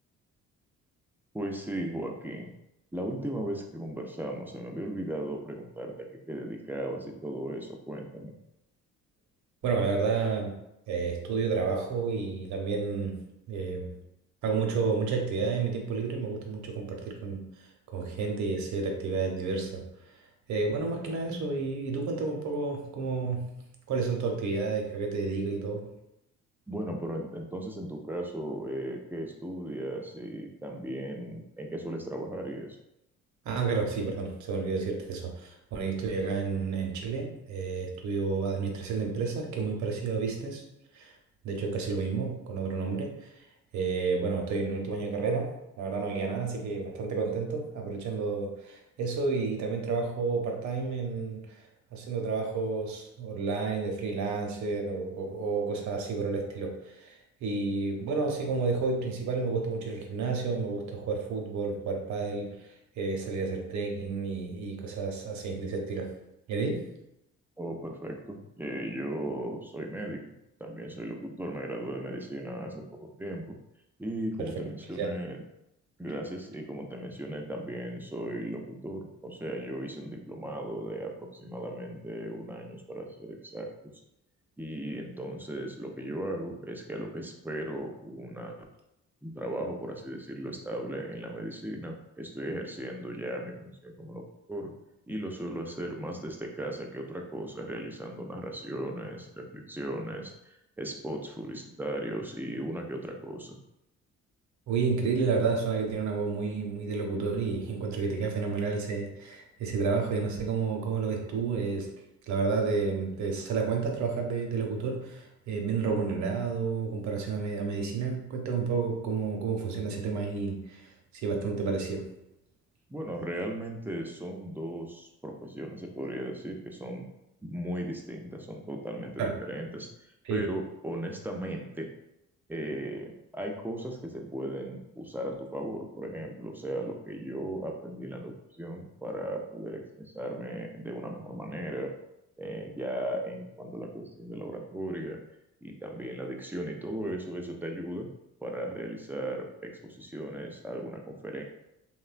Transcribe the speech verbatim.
Pues sí, Joaquín. La última vez que conversamos se me había olvidado preguntarte a qué te dedicabas y todo eso. Cuéntame. Bueno, la verdad, eh, estudio, trabajo y también eh, hago mucho, muchas actividades en mi tiempo libre. Me gusta mucho compartir con, con gente y hacer actividades diversas. Eh, bueno, más que nada eso. Y, y tú cuéntame un poco cómo, cuáles son tus actividades, a qué te dedicas y todo. Bueno, pero en- entonces en tu caso, eh, ¿qué estudias y también en qué sueles trabajar y eso? Ah, claro, sí, perdón, se me olvidó decirte eso. Bueno, yo estoy acá en, en Chile. Eh, estudio Administración de Empresas, que es muy parecido a Business. De hecho, es casi lo mismo, con otro nombre. Eh, bueno, estoy en el último año de carrera, la verdad no me queda nada, así que bastante contento, aprovechando eso y también trabajo part-time en haciendo trabajos online de freelancer o, o- o cosas así por el estilo. Y bueno, así como de hobby principal me gusta mucho el gimnasio, me gusta jugar fútbol, jugar pádel, eh, salir a hacer trekking y, y cosas así de ese estilo. ¿Y a ti? Oh, perfecto. Eh, yo soy médico, también soy locutor, me gradué de medicina hace poco tiempo. Y como te Perfecto, genial. mencioné, gracias, y como te mencioné, también soy locutor. O sea, yo hice un diplomado de aproximadamente un año, para ser exactos. Y entonces lo que yo hago es que a lo que espero una, un trabajo, por así decirlo, estable en la medicina, estoy ejerciendo ya mi función como locutor y lo suelo hacer más desde casa que otra cosa, realizando narraciones, reflexiones, spots publicitarios y una que otra cosa. Oye, increíble, la verdad, suena que tiene una voz muy, muy de locutor y encuentro que te queda fenomenal ese, ese trabajo. Yo no sé cómo, cómo lo ves tú, es, la verdad, te, te sale a cuenta trabajar de, de locutor, eh, bien remunerado, en comparación a, me- a medicina. Cuéntame un poco cómo, cómo funciona ese tema y si es bastante parecido. Bueno, realmente son dos profesiones, se podría decir, que son muy distintas, son totalmente Claro, diferentes, sí, pero honestamente eh, hay cosas que se pueden usar a tu favor. Por ejemplo, o sea, lo que yo aprendí en la locución para poder expresarme de una mejor manera, eh, ya en cuanto a la cuestión de la oratoria y también la dicción y todo eso, eso te ayuda para realizar exposiciones a alguna conferencia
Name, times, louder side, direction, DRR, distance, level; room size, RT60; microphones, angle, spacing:
voice 1, 1.3-2.5 2.9-8.4 26.7-32.8 67.6-70.2 70.6-73.6 74.0-75.4 76.0-83.9 84.6-88.5 89.2-94.2 94.5-94.7 95.1-103.6 122.9-127.1 127.4-129.9 130.3-131.9 132.5-141.9 142.4-145.2 145.6-148.1 148.4-151.4, right 1 dB, 5° right, 2 dB, 0.3 m, -37 dB
voice 2, 9.6-10.6 10.9-13.9 14.4-20.2 20.5-23.6 23.9-25.9 33.5-40.6 40.9-41.1 41.4-43.5 43.7-51.6 51.9-66.1 66.5-66.9 75.0-75.1 104.7-111.9 112.2-122.1 129.2-129.4 130.2-130.5, right 4 dB, 70° right, 2 dB, 0.6 m, -31 dB
2.9 x 2.2 x 2.4 m, 0.87 s
cardioid pair, 90°, 30 cm